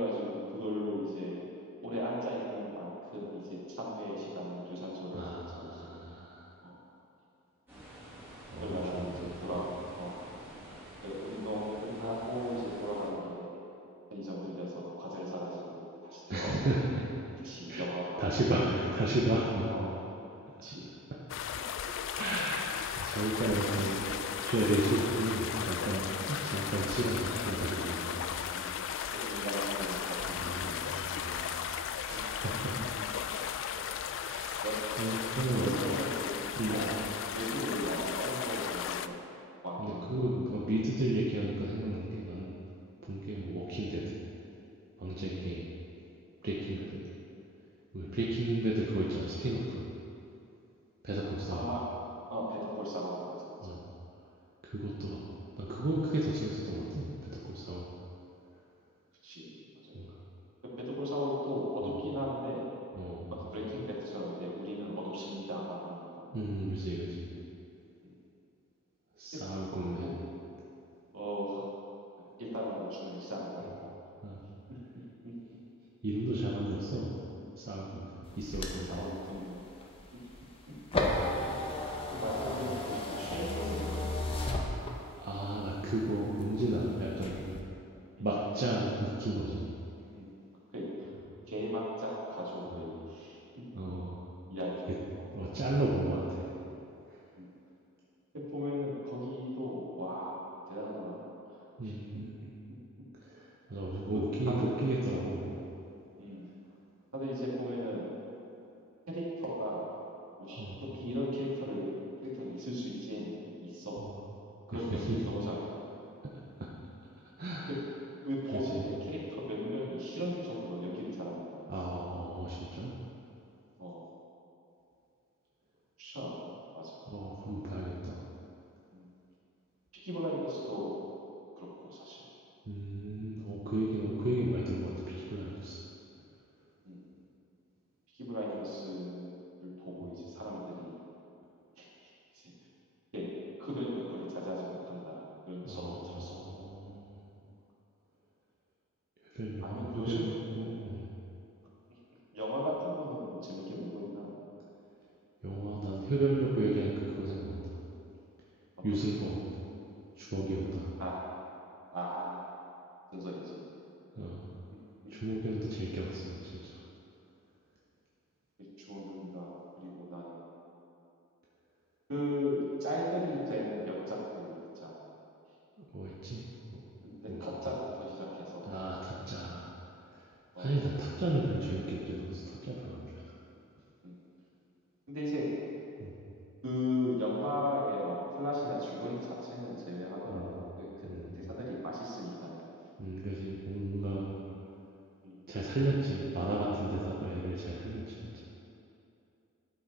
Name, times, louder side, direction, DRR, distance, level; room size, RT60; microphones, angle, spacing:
voice 1, 0.0-1.4 1.8-5.9 6.6-6.7 8.6-10.4 11.0-13.6 14.1-16.7 17.4-18.2 18.5-18.7 19.7-19.8 20.6-20.8 21.8-21.9 24.1-24.2 28.5-28.7 29.1-30.9 34.6-34.7 35.5-36.3 36.7-37.0 37.3-39.1 39.6-40.3 43.3-43.6 45.1-45.5 46.6-46.8 48.0-48.2 51.5-51.8 52.3-53.6 55.0-55.2 59.2-59.5 59.8-60.0 60.8-62.6 63.5-66.4 68.0-68.1 69.3-69.4 70.0-70.2 71.1-71.7 72.4-73.9 75.2-75.3 77.8-77.9 78.8-79.6 82.1-84.3 88.2-88.3 90.1-90.3 90.7-91.1 91.5-93.4 94.5-94.9 95.2-95.3 97.4-97.5 98.5-100.4 100.7-101.6 101.8-101.9 104.5-104.7 105.1-105.2 106.2-106.5 107.1-108.1 109.1-109.8 110.4-111.8 112.2-114.0 114.7-115.7 117.7-117.8 118.2-121.7 123.8-124.0 126.0-127.0 128.9-129.1 129.9-130.9 131.6-132.2 134.8-134.9 136.8-137.0 138.1-140.9 141.8-142.4 143.1-143.3 143.6-146.4 149.6-150.3 150.6-150.8 152.3-154.3 161.0-161.2 161.9-162.4 163.1-163.6 168.8-170.4 172.1-175.0 177.2-178.7 180.5-180.7 184.0-184.1 185.1-185.5 186.6-191.1 191.3-192.6 195.2-195.4, equal, 70° right, -6 dB, 2.2 m, -37 dB
voice 2, 5.1-6.5 8.5-9.2 9.5-9.6 16.3-17.0 17.7-17.8 18.2-19.7 22.1-28.7 30.4-32.7 34.2-34.7 35.0-35.8 36.6-36.9 39.8-42.6 43.0-44.2 45.0-45.6 46.4-47.0 47.9-49.9 51.0-51.7 53.6-53.8 54.6-55.2 55.6-57.8 59.9-60.1 62.9-63.5 66.3-67.3 69.2-70.1 74.2-74.4 76.0-77.1 77.6-79.1 82.6-82.7 85.1-87.5 88.2-89.7 93.7-94.2 95.3-96.5 97.1-97.2 101.8-102.5 103.2-105.6 110.6-110.8 114.0-114.1 114.7-115.2 116.6-116.7 117.4-117.7 118.5-118.8 121.7-122.9 127.1-128.3 132.7-135.8 145.6-147.2 149.2-151.1 155.4-157.8 158.8-159.5 160.2-160.9 164.2-164.4 165.1-166.8 175.8-176.4 176.7-176.8 177.3-177.7 178.7-179.7 180.0-180.3 180.6-183.2 186.0-186.1 190.3-190.5 191.0-191.3 193.0-194.4 195.5-198.3, right 1 dB, 45° right, -4 dB, 0.8 m, -34 dB
sound 1, 7.7-13.1, right 1 dB, 10° right, 2.0 m, -49 dB
sound 2, 21.3-39.1, left 9 dB, 60° left, 0.3 m, -36 dB
sound 3, 78.2-85.3 85.8-86.8 87.1-87.6, left 1 dB, 25° left, 0.8 m, -35 dB
12.5 x 5.2 x 4.1 m, 2.7 s
head